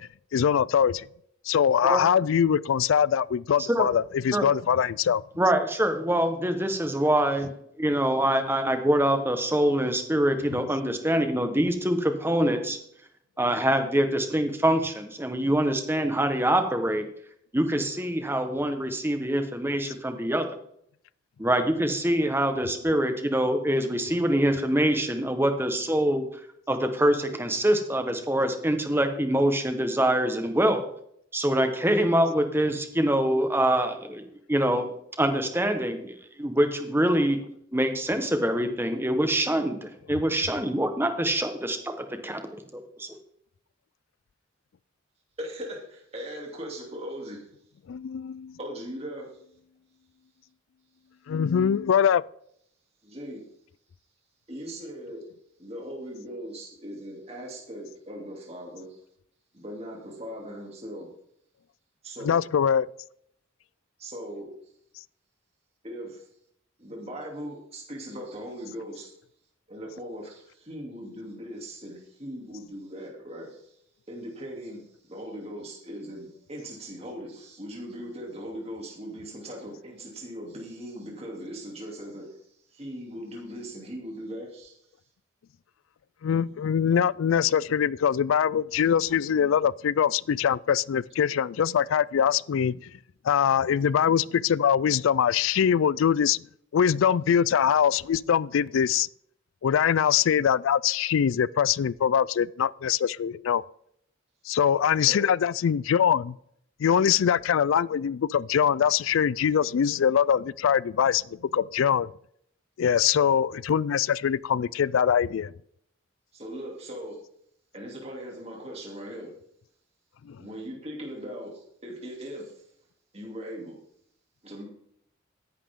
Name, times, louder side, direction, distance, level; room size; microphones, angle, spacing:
voice 1, 0.3-1.1 1.5-5.2 47.9-48.5 51.3-52.2 62.2-62.9 86.2-92.9 93.2-96.4 96.7-99.1 99.6-103.6 104.5-106.4 106.8-111.2 111.5-112.1 112.8-115.5 120.3-120.4, left 8 dB, 80° left, 0.3 m, -23 dB
voice 2, 5.4-7.5 7.8-12.8 13.4-17.0 17.5-20.5 21.4-26.3 26.7-30.8 31.3-34.8 35.2-37.4 37.7-41.9 42.2-43.1, right 1 dB, 10° right, 1.2 m, -25 dB
voice 3, 45.4-47.4 48.6-49.2 53.0-53.4 54.5-55.2 55.6-58.9 59.5-61.1 62.0-62.4 64.0-64.5 65.8-66.3 66.8-69.1 69.7-73.7 74.1-82.4 82.7-84.7 105.1-105.3 116.3-117.2 117.7-119.3 120.4-122.5 123.1-123.8 124.4-124.6, equal, 30° right, 2.9 m, -39 dB
13.5 x 11.0 x 3.7 m
head